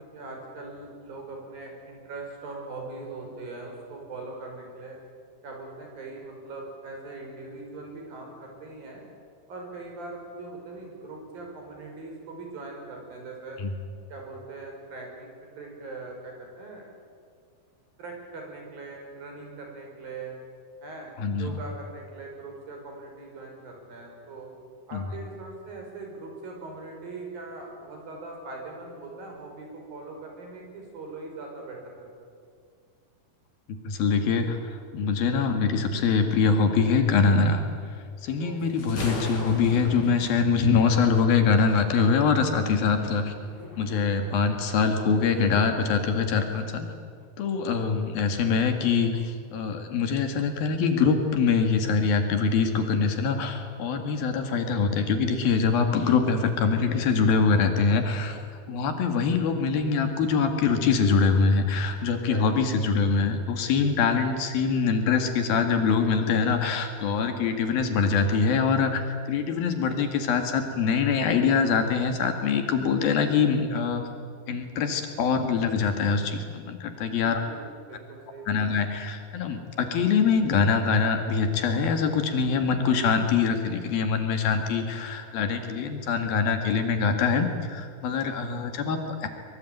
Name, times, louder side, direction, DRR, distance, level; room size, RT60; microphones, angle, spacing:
voice 1, 0.0-5.0 5.4-9.0 9.5-13.6 14.1-16.9 18.0-20.4 20.8-21.1 21.4-24.5 24.9-32.3 38.4-38.6 62.2-62.5 77.2-78.8, right 3 dB, 65° right, 1 dB, 7.0 m, -41 dB
voice 2, 21.2-21.5 24.9-25.0 33.8-37.6 38.2-43.3 43.8-46.9 47.4-69.0 69.3-74.0 74.5-77.4 78.5-89.3, left 5 dB, 70° left, 6 dB, 3.8 m, -24 dB
Thunder, 38.6-45.8, left 1 dB, 50° left, 7.7 m, -41 dB
23.5 x 23.5 x 9.2 m, 2.1 s
omnidirectional pair, 4.5 m